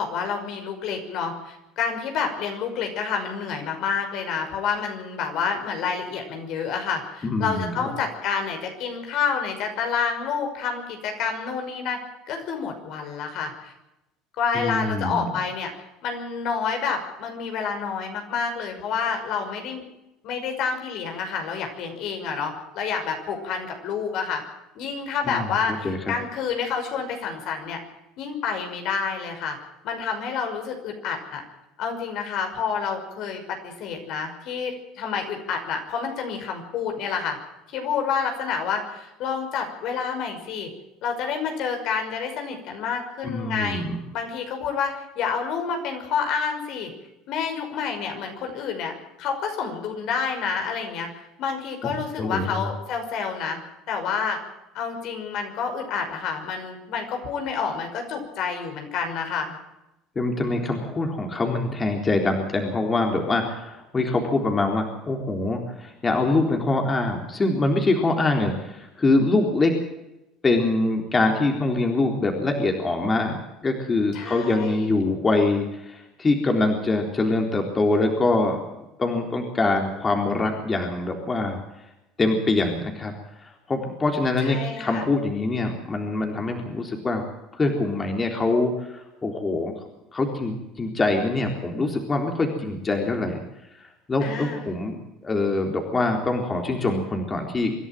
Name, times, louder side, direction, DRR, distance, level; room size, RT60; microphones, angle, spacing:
voice 1, 0.0-12.0 12.3-13.7 14.4-15.7 16.0-19.8 20.2-24.4 24.7-27.8 28.2-29.6 29.8-31.4 31.8-37.4 37.7-40.7 41.0-43.8 44.1-46.9 47.3-48.9 49.2-51.1 51.4-53.6 53.9-54.4 54.7-59.6 74.1-74.9 84.4-85.0 94.2-94.7, left 6 dB, 60° left, 4 dB, 5.8 m, -28 dB
voice 2, 7.2-7.7 14.5-15.3 25.3-26.0 43.2-44.0 51.8-52.7 60.2-69.7 70.4-78.6 79.0-81.6 82.2-83.1 83.4-87.2 87.5-89.7 90.1-93.4 94.1-97.7, left 2 dB, 25° left, 2 dB, 3.9 m, -24 dB
26.0 x 11.5 x 9.2 m, 0.92 s
supercardioid pair, 90°, 0 cm